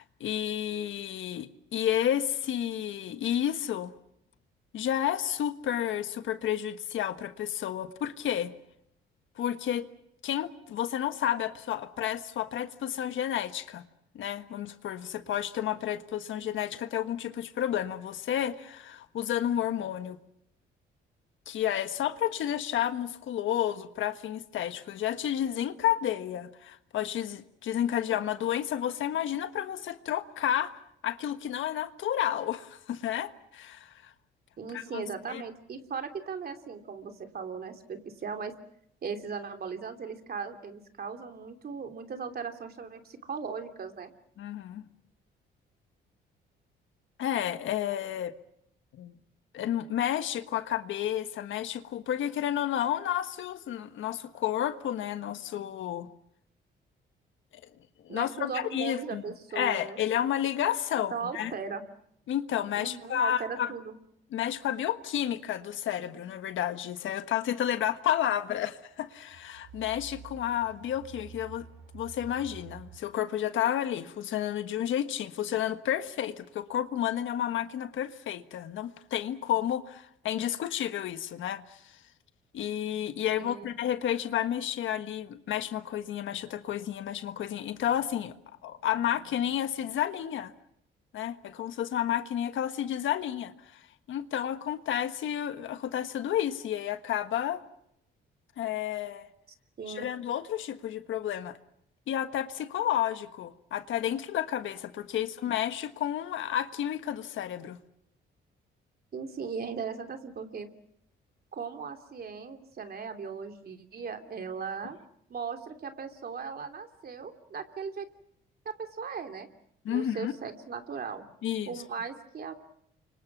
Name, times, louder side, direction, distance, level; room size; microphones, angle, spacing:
voice 1, 0.0-3.9 4.7-8.5 9.4-9.9 10.2-13.8 14.1-20.2 21.5-30.7 31.0-34.1 34.7-35.0 35.3-35.4 44.4-44.8 47.2-48.3 48.9-49.1 49.5-56.1 58.0-59.2 59.5-61.5 62.3-63.7 64.3-71.6 71.9-81.9 82.5-88.3 88.6-90.5 91.1-97.6 98.6-99.3 99.9-101.6 102.1-107.8 119.8-120.3 121.4-121.8, left 11 dB, 75° left, 1.5 m, -31 dB
voice 2, 34.6-38.5 39.0-44.1 58.1-60.0 61.1-61.8 62.8-63.9 83.4-83.7 99.8-100.0 109.1-110.7 111.5-115.0 115.3-118.1 118.6-119.5 119.9-121.2 121.7-122.5, right 6 dB, 50° right, 3.0 m, -38 dB
sound 1, 63.6-63.7 64.4-64.8 65.8-65.9 67.7-68.0 68.5-73.0, right 7 dB, 80° right, 2.5 m, -50 dB
30.0 x 25.5 x 6.0 m
cardioid pair, 90°, 20 cm